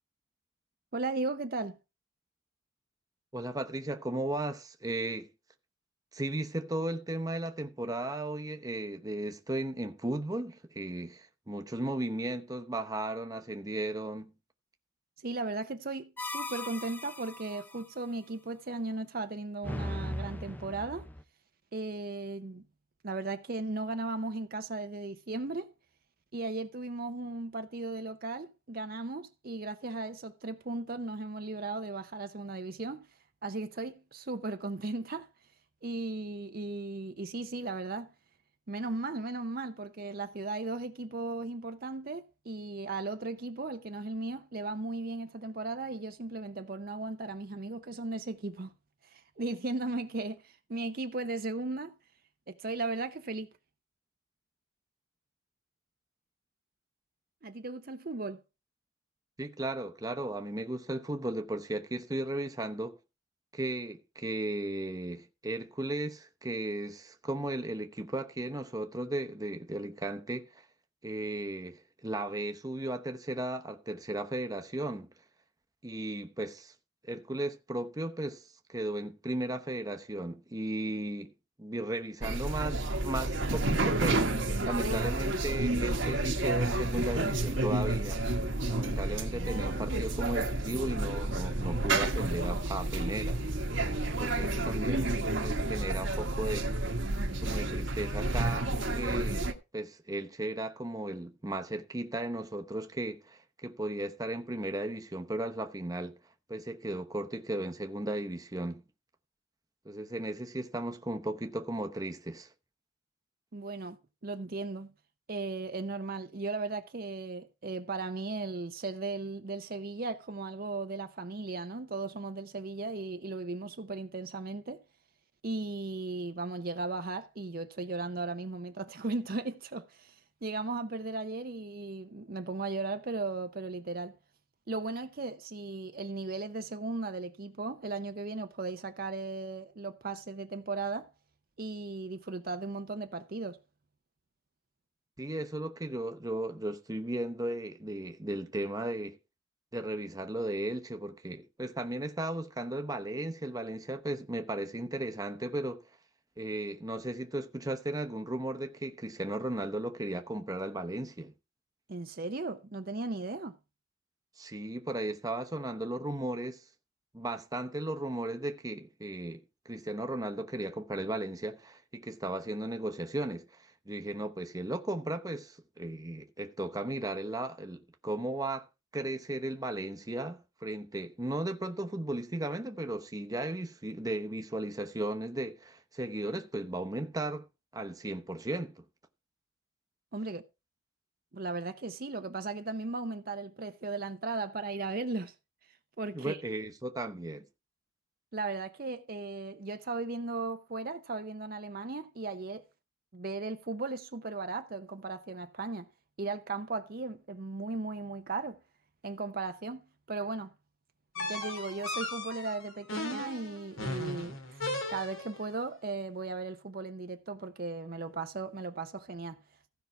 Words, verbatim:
Hola Diego, ¿qué tal? Hola Patricia, ¿cómo vas? Eh, ¿sí viste todo el tema de la temporada hoy eh, de esto en, en fútbol? Eh, muchos movimientos, bajaron, ascendieron. Sí, la verdad es que estoy súper contenta porque justo mi equipo este año no estaba teniendo una gran temporada. Eh, la verdad es que no ganábamos en casa desde diciembre y ayer tuvimos un partido de local, ganamos y gracias a esos tres puntos nos hemos librado de bajar a segunda división. Así que estoy súper contenta y, y y sí, sí, la verdad. Menos mal, menos mal, porque en la ciudad hay dos equipos importantes y al otro equipo, el que no es el mío, le va muy bien esta temporada y yo simplemente por no aguantar a mis amigos que son de ese equipo, diciéndome que mi equipo es de segunda, estoy la verdad que feliz. ¿A ti te gusta el fútbol? Sí, claro, claro, a mí me gusta el fútbol, de por sí aquí estoy revisando que, que Hércules, que es como el, el equipo aquí de nosotros de, de, de Alicante, eh, la B subió a tercera, a tercera federación. Y pues Hércules propio pues quedó en primera federación y, vi- revisando más, más poquito pues lamentablemente este sí quedó en segunda división todavía. Lamentablemente tenía un partido como decisivo y no, no, no pudo ascender a, a primera. Entonces eso también eh, genera un poco de como de tristeza acá, que pues Elche era como el más cerquita de nosotros que, que podía estar en primera división, pero a la final pues se quedó corto y quedó en segunda división. Entonces en ese sí estamos como un poquito como tristes. Bueno, lo entiendo. Eh, es normal. Yo la verdad es que eh, para mí el ser del, del Sevilla es como algo de la familia, ¿no? Todos somos del Sevilla y, y lo vivimos súper intensamente. Y vamos, llega a bajar y yo estoy llorando ahora mismo mientras te cuento esto. Llegamos a perder ayer y me pongo a llorar, pero, pero literal. Lo bueno es que si el nivel es de segunda del equipo, el año que viene os podéis sacar eh, los pases de temporada y disfrutar de un montón de partidos. Sí, eso es lo que yo, yo, yo estoy viendo de, de- del tema de, de revisar lo de Elche, porque pues también estaba buscando el Valencia, el Valencia pues me parece interesante, pero eh, no sé si tú escuchaste en algún rumor de que Cristiano Ronaldo lo quería comprar al Valencia. ¿En serio? No tenía ni idea. Sí, por ahí estaba sonando los rumores, bastante los rumores de que eh, Cristiano Ronaldo quería comprar el Valencia y que estaba haciendo negociaciones. Yo dije, no, pues si él lo compra, pues eh, eh, toca mirar el, la- el- cómo va a crecer el Valencia frente, no de pronto futbolísticamente, pero sí ya de, visu- de visualizaciones de seguidores, pues va a aumentar al cien por ciento. Hombre, que- pues la verdad es que sí. Lo que pasa es que también va a aumentar el precio de la entrada para ir a verlos. Bueno, Porque eso también. la verdad es que eh, yo he estado viviendo fuera, he estado viviendo en Alemania y ayer ver el fútbol es súper barato en comparación a España. Ir al campo aquí es, es muy, muy, muy caro en comparación. Pero bueno, ya te digo, yo soy futbolera desde pequeña y, y cada vez que puedo eh, voy a ver el fútbol en directo porque me lo paso, me lo paso genial.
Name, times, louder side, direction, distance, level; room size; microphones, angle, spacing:
voice 1, 0.9-1.8 15.2-21.0 21.7-22.6 23.0-25.7 26.3-33.1 33.4-35.3 35.8-38.1 38.7-48.7 49.0-51.9 52.6-53.5 57.4-58.4 113.5-114.0 114.2-114.9 115.3-124.8 125.4-134.1 134.7-141.1 141.6-143.6 161.9-163.5 190.1-190.4 191.3-195.3 196.0-196.4 198.3-202.6 203.1-205.9 206.2-208.6 209.0-210.5 211.3-214.6 214.9-219.4, right 3 dB, 45° right, 0.7 m, -36 dB
voice 2, 3.3-5.3 6.1-14.3 59.4-63.0 63.5-70.6 71.0-75.1 75.8-76.7 77.0-81.3 81.6-88.2 88.7-93.4 94.2-95.1 95.4-96.7 97.4-99.5 99.7-106.2 106.5-108.8 109.8-112.5 145.2-149.2 149.7-155.8 156.4-161.3 164.4-166.6 167.1-178.7 178.9-187.4 187.7-188.8 196.1-197.4, right 1 dB, 20° right, 0.9 m, -36 dB
sound 1, 16.2-17.8 19.6-21.2, left 1 dB, 10° left, 0.5 m, -38 dB
sound 2, 82.2-99.5, right 2 dB, 65° right, 1.5 m, -30 dB
sound 3, 211.2-215.4, left 2 dB, 90° left, 3.1 m, -37 dB
15.5 x 5.6 x 4.6 m
head